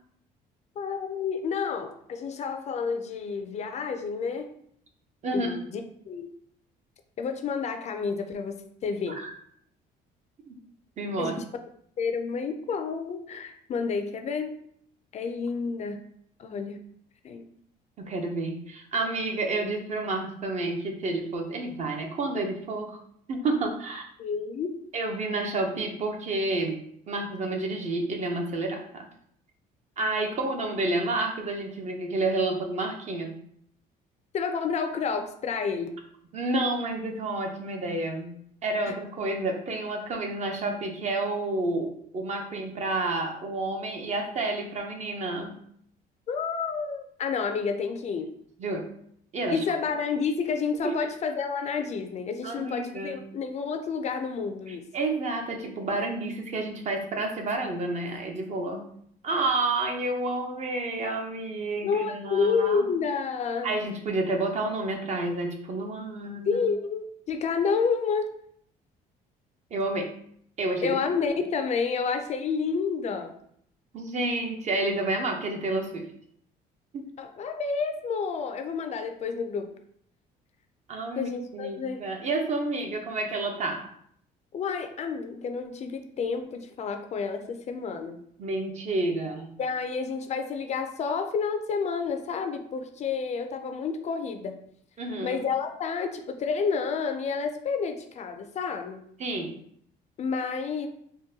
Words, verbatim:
Ai, não, a gente tava falando de viagem, né? E Uhum. de... Eu vou te mandar a camisa pra você ver. Me A gente mande. pode ter uma igual. Mandei, quer ver? É linda. Olha. Peraí. Eu quero ver. Amiga, eu disse pro Marcos também que se ele fosse, ele vai, né? Quando ele for. Sim. Eu vi na Shopee porque Marcos ama dirigir, ele ama acelerar, sabe? Aí, como o nome dele é Marcos, a gente brinca que ele é Relâmpago Marquinhos. Você vai comprar o Crocs pra ele. Não, mas isso é uma ótima ideia. Era outra coisa. Tem umas camisas na Shopee que é o, o McQueen pra o homem e a Sally pra menina. Ah, não, amiga, tem que ir. Juro. E ela Isso é chama. baranguice que a gente só pode fazer lá na Disney. A gente não pode Amiga. fazer em nenhum outro lugar no mundo isso. Exato, é tipo baranguices que a gente faz pra ser baranga, né? Aí de boa. Ai, eu amei, amiga. Nossa, Aí linda! a gente podia até botar o nome atrás, né? Tipo, Luana. Sim, de cada um. Eu amei. Eu Eu achei. amei também, eu achei linda. Gente, a Elisa vai amar, porque é de Taylor Swift. Ah, é mesmo! Eu vou mandar depois no grupo pra gente fazer. Amiga. E a sua amiga, como é que ela tá? Uai, amiga, eu não tive tempo de falar com ela essa semana. Mentira. E aí a gente vai se ligar só final de semana, sabe? Porque eu tava muito corrida. Mas Uhum. ela tá, tipo, treinando e ela é super dedicada, sabe? Sim. Mas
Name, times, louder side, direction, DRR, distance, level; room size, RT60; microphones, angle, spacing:
voice 1, 0.8-4.5 5.3-6.3 7.2-9.2 11.2-11.3 12.0-14.5 15.1-16.0 16.4-16.8 17.2-17.4 24.2-24.7 34.3-35.9 38.9-39.0 46.3-48.3 49.5-54.8 61.8-63.7 66.4-68.3 70.0-70.1 70.8-73.3 77.2-79.7 81.2-82.0 84.5-88.2 89.6-94.6 95.2-99.0 100.2-100.9, left 5 dB, 45° left, 7 dB, 0.4 m, -30 dB
voice 2, 5.2-5.5 9.1-9.3 10.5-10.6 11.0-11.3 18.0-23.0 23.3-24.1 24.9-26.8 27.1-29.0 30.0-33.3 36.3-38.4 38.6-45.6 48.6-48.9 49.3-49.6 50.8-50.9 52.4-53.2 54.7-58.8 59.2-62.9 63.6-66.6 69.7-70.1 70.6-71.0 73.9-76.1 76.9-77.0 80.9-83.9 88.4-89.5 95.0-95.4 99.2-99.5, right 2 dB, 45° right, 3 dB, 0.6 m, -30 dB
3.6 x 2.2 x 2.7 m, 0.67 s
cardioid pair, 110°, 17 cm